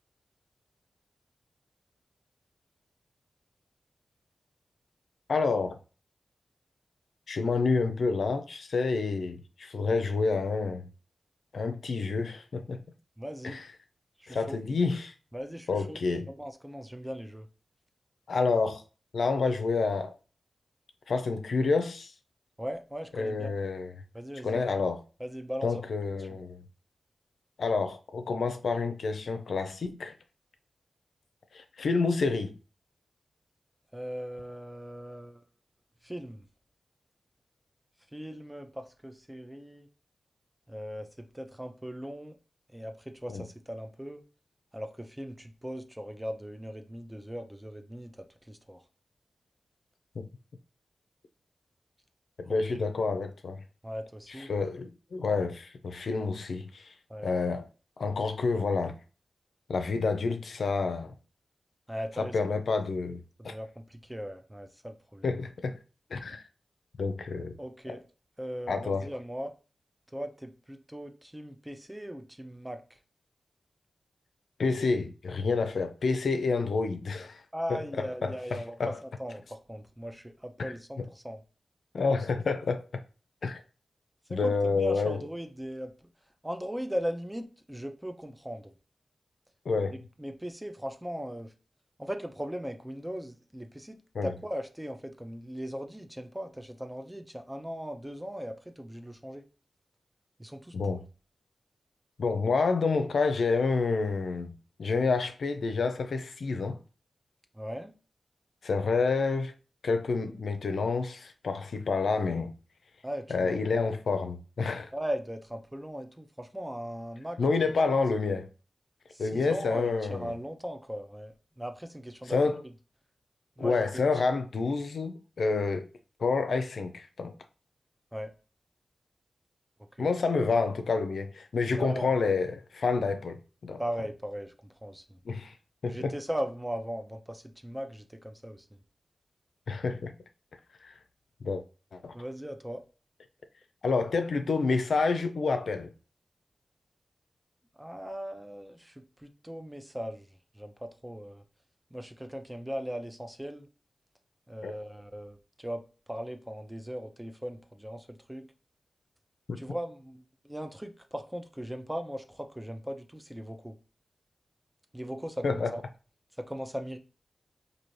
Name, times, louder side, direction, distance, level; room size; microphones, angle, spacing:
voice 1, 5.3-5.7 7.3-10.9 11.5-12.8 13.4-13.7 14.3-15.1 15.7-16.3 18.3-18.8 19.1-20.1 21.1-22.1 23.2-23.9 24.4-25.0 25.6-26.6 27.6-30.1 31.5-32.5 43.3-43.4 50.2-50.3 52.4-53.6 54.4-56.9 57.2-57.7 58.0-58.9 59.7-61.1 62.2-63.2 63.4-63.5 65.2-65.8 66.1-66.4 67.0-67.6 67.9-68.0 68.7-69.1 74.6-77.4 77.7-79.0 80.6-80.7 81.9-83.0 83.4-83.6 84.3-85.2 89.7-89.9 94.1-94.3 100.7-101.0 102.2-104.5 104.8-106.8 108.6-109.5 109.8-112.5 113.3-114.9 117.4-118.5 119.2-120.3 122.3-122.6 123.6-125.9 126.2-127.3 130.0-133.8 135.3-135.5 135.8-136.1 139.7-140.1 140.8-140.9 141.4-141.6 141.9-142.1 143.8-145.9 154.6-154.7 159.5-159.6 165.4-165.7, left 4 dB, 80° left, 0.4 m, -28 dB
voice 2, 13.2-13.6 14.2-14.6 15.3-16.0 16.3-17.5 22.6-23.5 24.1-24.6 25.2-25.9 26.2-26.4 33.9-35.4 36.0-36.5 38.1-39.9 40.7-42.4 42.7-44.2 44.7-48.8 52.5-52.8 53.8-54.5 57.1-57.3 61.9-62.4 63.4-65.3 67.6-68.0 68.4-69.5 70.1-73.0 77.5-81.4 84.3-86.1 86.4-88.7 89.9-91.5 92.0-99.4 100.4-101.0 107.5-107.9 113.0-113.7 114.9-117.4 117.9-118.0 119.1-122.4 123.6-124.2 128.1-128.3 130.0-130.1 131.8-132.1 133.8-135.2 135.9-138.8 142.1-142.8 147.8-150.3 150.5-151.4 151.9-153.7 154.5-158.5 159.6-163.8 164.9-165.8 166.4-167.0, equal, 10° right, 0.6 m, -39 dB
3.9 x 2.7 x 3.1 m
cardioid pair, 45°, 0 cm